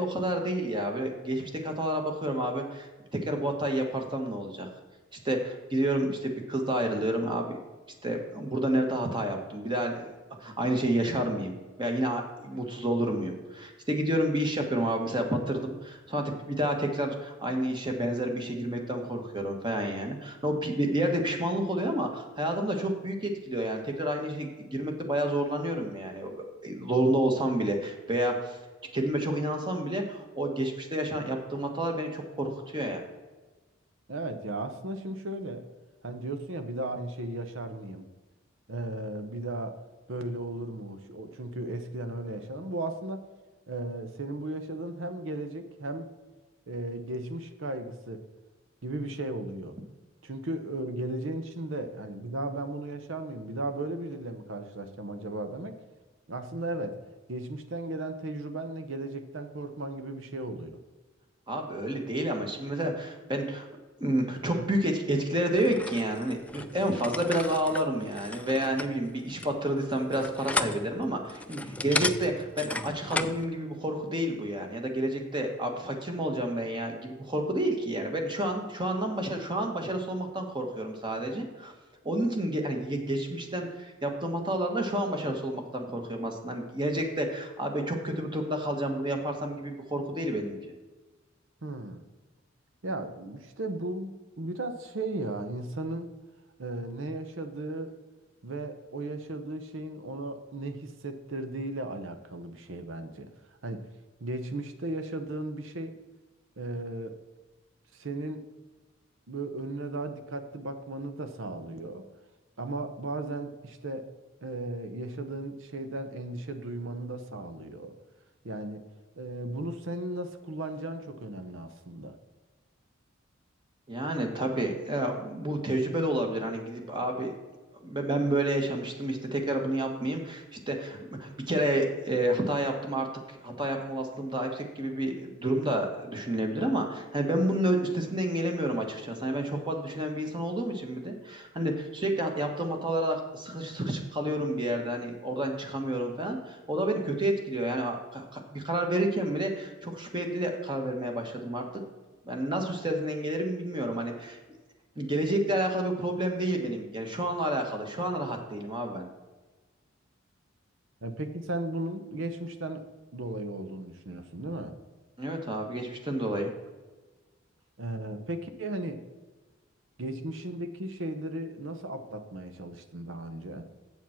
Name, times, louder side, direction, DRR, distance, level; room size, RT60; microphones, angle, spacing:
voice 1, 0.0-4.7 5.1-7.6 8.0-10.1 10.4-28.6 28.9-33.0 61.5-63.7 64.0-81.7 82.0-90.6 123.9-127.3 127.8-151.8 152.2-154.4 155.0-159.1 165.2-166.5, right 1 dB, 25° right, 3 dB, 1.4 m, -30 dB
voice 2, 34.1-35.7 36.0-38.1 38.7-39.8 40.1-43.3 43.7-46.1 46.7-48.2 48.8-49.8 50.2-55.8 56.3-57.0 57.3-60.8 91.6-92.0 92.8-96.1 96.6-98.0 98.4-103.3 103.6-103.9 104.2-106.0 106.6-107.2 107.9-108.5 109.3-112.0 112.6-114.1 114.4-117.9 118.4-118.9 119.2-122.2 161.0-164.8 167.8-169.0 170.0-173.7, right 2 dB, 75° right, 9 dB, 0.9 m, -36 dB
sound 1, 65.5-73.4, left 2 dB, 5° left, 0.3 m, -35 dB
7.8 x 7.1 x 5.8 m, 1.2 s
head